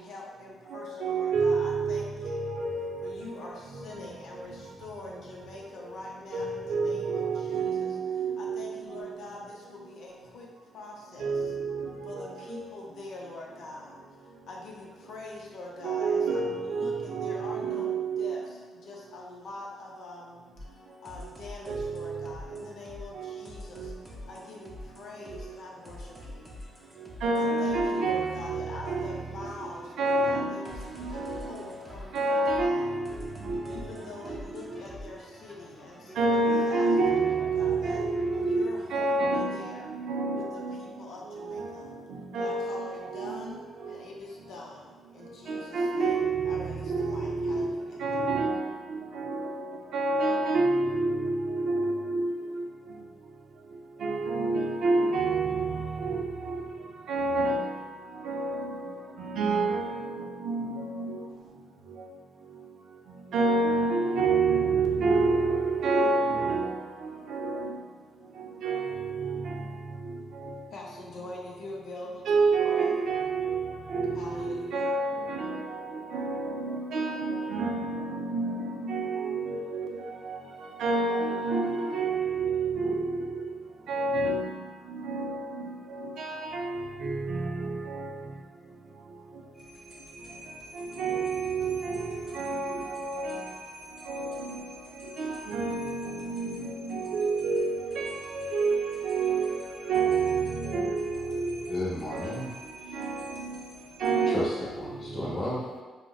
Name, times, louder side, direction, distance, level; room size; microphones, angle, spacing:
voice 1, 0.0-2.5 3.0-11.5 12.0-13.9 14.2-26.6 27.4-33.0 33.7-36.4 36.7-38.0 38.3-39.9 40.3-41.9 42.3-48.1 70.7-72.3 72.6-73.0 74.1-74.9, left 2 dB, 60° left, 0.6 m, -44 dB
voice 2, 0.7-3.3 6.3-8.6 8.9-9.1 11.2-12.2 12.5-12.6 15.8-18.3 21.7-22.6 23.2-23.3 23.8-23.9 27.2-29.2 30.0-31.7 32.1-33.9 34.2-34.4 36.2-40.7 41.3-43.6 45.5-47.7 48.0-52.5 54.0-56.6 57.1-57.8 58.2-61.2 63.3-67.8 68.6-69.7 70.0-70.1 70.4-70.5 72.3-80.4 80.8-83.4 83.9-88.1 90.7-93.5 94.1-94.6 95.2-101.6 102.1-102.4 102.9-103.5 104.0-104.5 105.2-105.4, right 3 dB, 65° right, 0.4 m, -29 dB
sound 1, 20.6-39.2, left 1 dB, 10° right, 0.4 m, -47 dB
sound 2, 89.5-104.2, equal, 40° right, 0.7 m, -49 dB
voice 3, 101.7-102.5 102.9-103.0 104.3-105.8, left 1 dB, 25° left, 0.8 m, -33 dB
4.7 x 2.0 x 2.3 m
cardioid pair, 175°, 0 cm